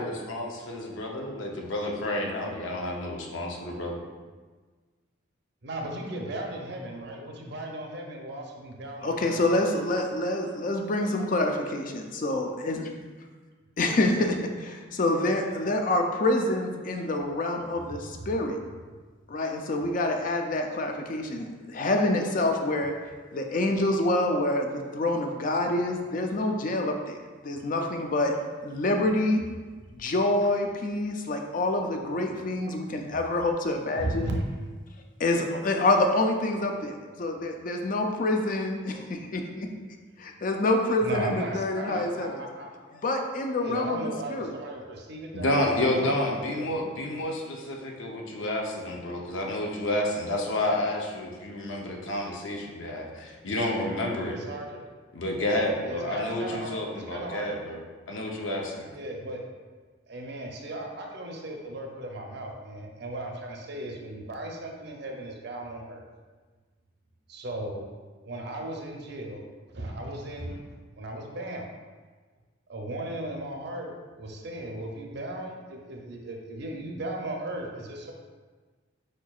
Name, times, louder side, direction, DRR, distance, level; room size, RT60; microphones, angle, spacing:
voice 1, 0.0-4.1 45.3-54.4 55.1-57.8 58.1-58.9, left 1 dB, 85° left, 0 dB, 0.7 m, -30 dB
voice 2, 5.6-9.7 14.2-14.3 34.0-34.4 41.0-42.7 43.6-46.7 54.3-54.9 55.8-57.5 58.9-59.4 60.1-66.1 67.3-67.9 68.2-69.4 69.7-70.6 70.9-71.7 72.7-78.1, right 1 dB, 60° right, 1 dB, 0.6 m, -36 dB
voice 3, 9.0-12.8 13.8-18.6 19.3-22.9 23.3-27.2 27.4-28.3 28.6-29.4 29.9-34.3 35.2-39.7 40.2-42.4 43.0-44.5, left 2 dB, 45° left, 4 dB, 0.4 m, -27 dB
4.7 x 4.4 x 2.4 m, 1.4 s
head